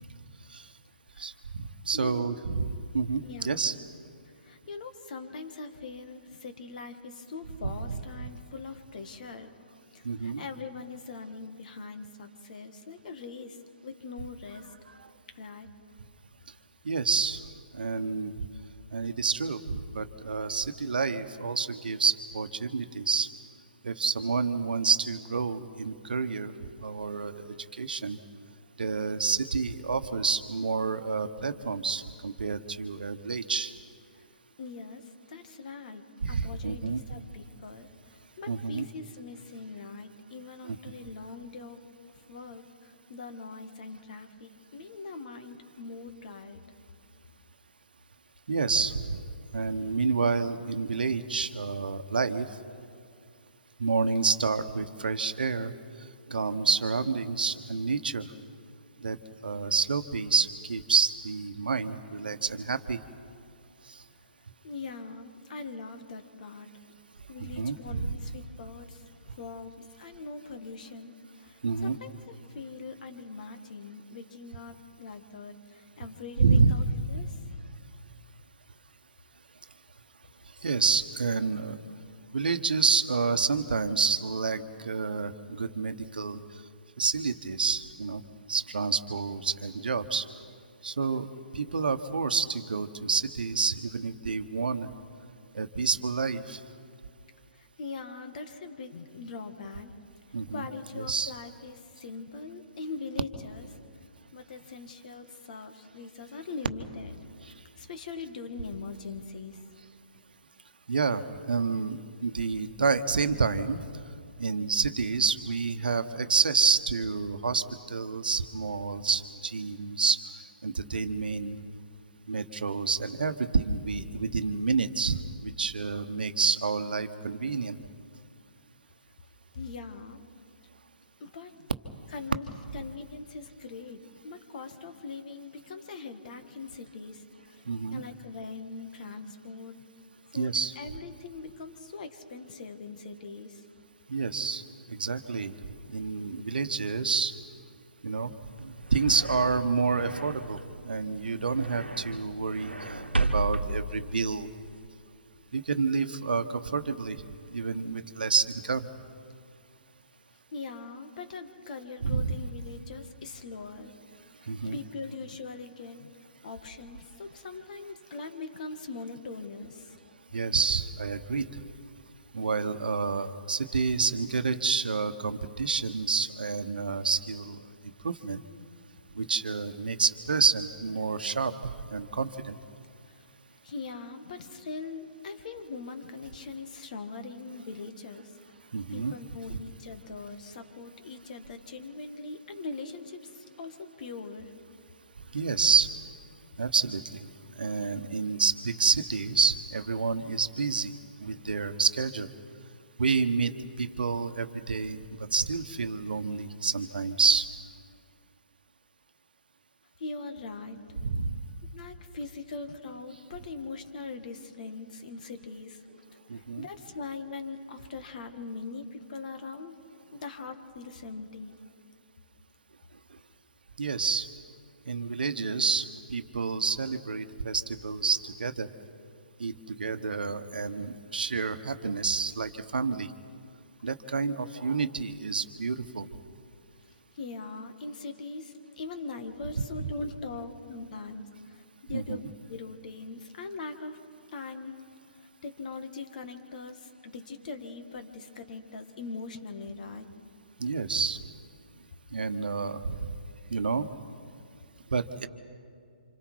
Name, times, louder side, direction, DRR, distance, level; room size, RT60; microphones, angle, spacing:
voice 1, 1.2-3.7 7.6-8.3 10.0-10.4 14.9-15.0 16.8-17.4 17.7-18.3 18.9-23.3 23.8-26.5 26.8-28.2 28.8-33.7 36.2-37.0 38.5-38.9 40.6-40.8 48.5-49.2 49.5-52.5 53.8-55.7 56.3-58.3 59.0-59.2 59.4-63.0 63.9-64.0 67.4-68.1 71.6-72.0 76.4-76.9 80.6-81.8 82.3-86.4 87.0-88.2 88.5-90.3 90.8-91.3 91.5-94.9 95.5-96.6 100.3-100.7 101.0-101.3 107.4-107.5 110.9-113.8 114.4-120.2 120.6-121.6 122.3-127.8 137.7-138.0 140.3-140.7 144.1-144.6 144.9-145.6 145.9-147.3 148.0-148.3 148.6-152.7 153.2-154.5 155.5-157.2 157.5-158.9 162.0-162.3 164.5-164.8 170.3-171.5 172.3-177.6 178.0-178.4 179.1-182.6 188.7-189.1 195.3-195.9 196.6-197.3 197.6-200.9 201.2-202.3 203.0-203.5 203.8-207.5 211.0-211.4 216.3-216.7 223.8-224.3 224.9-228.7 229.4-233.1 233.8-236.1 239.8-239.9 241.9-242.2 250.6-251.2 252.1-253.1 253.5-253.9 254.9-255.3, right 5 dB, 65° right, 10 dB, 1.1 m, -28 dB
voice 2, 1.9-2.4 3.2-3.7 4.4-9.5 9.9-13.6 13.8-14.6 15.4-15.7 34.6-35.0 35.3-36.0 36.3-37.9 38.4-41.8 42.3-42.6 43.1-46.6 64.6-66.7 67.3-69.0 69.4-71.6 71.8-72.1 72.5-76.8 77.1-77.3 97.6-99.9 100.5-103.7 104.3-107.1 107.8-109.6 129.5-130.2 131.2-131.7 132.1-132.5 132.7-137.6 137.9-139.7 140.3-143.6 160.5-163.9 164.4-166.1 166.4-169.8 183.6-188.3 188.9-194.5 210.0-210.9 211.7-215.8 216.4-219.8 220.1-221.6 237.2-244.0 244.3-244.8 245.4-250.1, left 4 dB, 50° left, 7 dB, 1.9 m, -41 dB
sound 1, 148.5-154.9, right 2 dB, 90° right, 1.2 m, -33 dB
29.0 x 26.5 x 4.7 m, 2.3 s
figure-of-eight pair, 135°, 5 cm